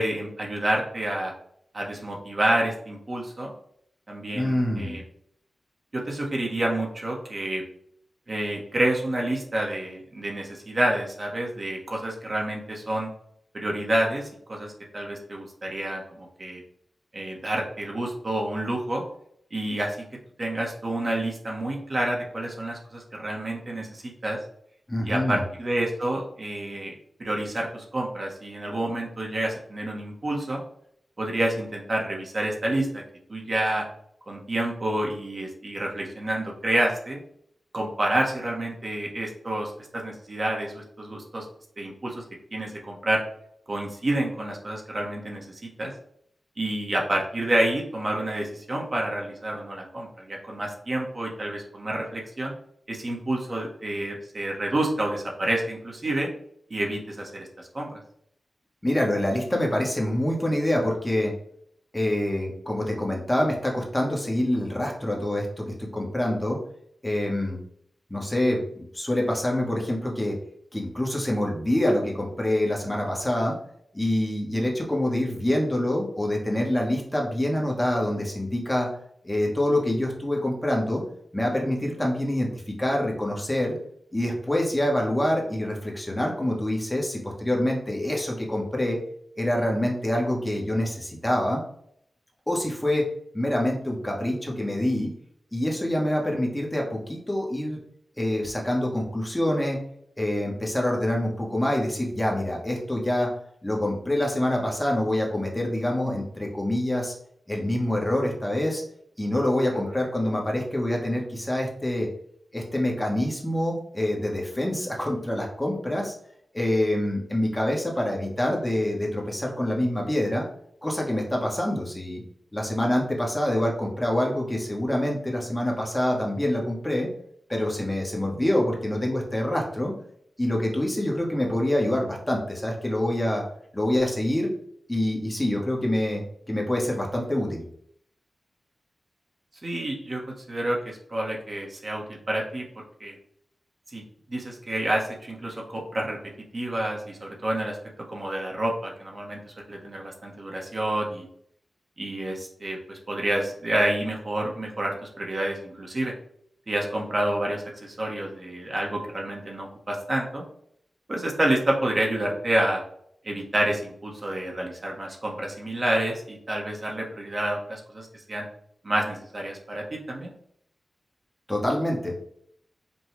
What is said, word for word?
eh, ayudarte a a desmotivar este impulso. También, Mm, eh, yo te sugeriría mucho que, eh, crees una lista de de necesidades, ¿sabes? De cosas que realmente son prioridades y cosas que tal vez te gustaría como que, eh, darte el gusto o un lujo, y así que tú tengas tú una lista muy clara de cuáles son las cosas que realmente necesitas, y a ujú, partir de esto, eh, priorizar tus compras. Si en algún momento llegas a tener un impulso, podrías intentar revisar esta lista que tú ya con tiempo y, es- y reflexionando creaste, comparar si realmente estos, estas necesidades o estos gustos, este, impulsos que tienes de comprar coinciden con las cosas que realmente necesitas y a partir de ahí tomar una decisión para realizar o no la compra. Ya con más tiempo y tal vez con más reflexión, ese impulso eh, se reduzca o desaparezca inclusive y evites hacer estas compras. Mira, lo de la lista me parece muy buena idea porque, eh, como te comentaba, me está costando seguir el rastro a todo esto que estoy comprando. Em, no sé, suele pasarme, por ejemplo, que, que incluso se me olvida lo que compré la semana pasada y, y el hecho como de ir viéndolo o de tener la lista bien anotada donde se indica eh, todo lo que yo estuve comprando, me va a permitir también identificar, reconocer y después ya evaluar y reflexionar, como tú dices, si posteriormente eso que compré era realmente algo que yo necesitaba o si fue meramente un capricho que me di. Y eso ya me va a permitir de a poquito ir eh, sacando conclusiones, eh, empezar a ordenarme un poco más y decir, ya, mira, esto ya lo compré la semana pasada, no voy a cometer, digamos, entre comillas, el mismo error esta vez y no lo voy a comprar cuando me aparezca y voy a tener quizá este, este mecanismo eh, de defensa contra las compras eh, en mi cabeza para evitar de, de tropezar con la misma piedra, cosa que me está pasando. Si la semana antepasada debo haber comprado algo que seguramente la semana pasada también la compré, pero se me, se me olvidó porque no tengo este rastro. Y lo que tú dices yo creo que me podría ayudar bastante, sabes que lo voy a, lo voy a seguir y, y sí, yo creo que me, que me puede ser bastante útil. Sí, yo considero que es probable que sea útil para ti porque si dices que has hecho incluso compras repetitivas y sobre todo en el aspecto como de la ropa, que normalmente suele tener bastante duración y, y este, pues podrías de ahí mejor mejorar tus prioridades inclusive. Si has comprado varios accesorios de algo que realmente no ocupas tanto, pues esta lista podría ayudarte a evitar ese impulso de realizar más compras similares y tal vez darle prioridad a otras cosas que sean más necesarias para ti también. Totalmente.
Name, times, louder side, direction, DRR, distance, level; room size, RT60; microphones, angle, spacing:
voice 1, 0.0-1.3 1.7-3.5 4.1-5.0 5.9-7.6 8.3-13.1 13.5-16.6 17.1-19.0 19.5-20.0 20.4-24.4 25.0-26.9 27.2-30.6 31.2-33.0 33.3-33.9 34.3-37.2 37.7-41.5 41.8-42.2 42.5-43.2 43.7-45.9 46.6-52.5 52.9-56.3 56.7-58.0 139.6-140.2 140.5-142.6 143.0-143.2 143.9-144.0 144.3-146.2 146.5-147.8 148.1-151.2 152.0-156.1 156.7-160.4 161.1-162.8 163.2-168.5 168.8-170.3, right 1 dB, 45° right, -1 dB, 1.0 m, -28 dB
voice 2, 4.3-5.0 24.9-25.4 58.8-61.3 61.9-66.6 67.0-67.6 68.1-70.4 70.7-73.5 73.9-78.9 79.2-81.0 81.3-83.8 84.1-89.0 89.4-91.6 92.5-93.0 93.3-95.1 95.5-97.8 98.2-99.8 100.2-103.3 103.6-107.1 107.5-108.8 109.2-112.1 112.5-116.1 116.5-120.5 120.8-122.2 122.5-127.1 127.5-129.9 130.4-133.4 133.7-134.5 134.9-137.6 171.5-172.3, left 1 dB, 15° left, -1 dB, 1.1 m, -26 dB
5.3 x 2.3 x 3.1 m, 0.67 s
wide cardioid pair, 75°, 0 cm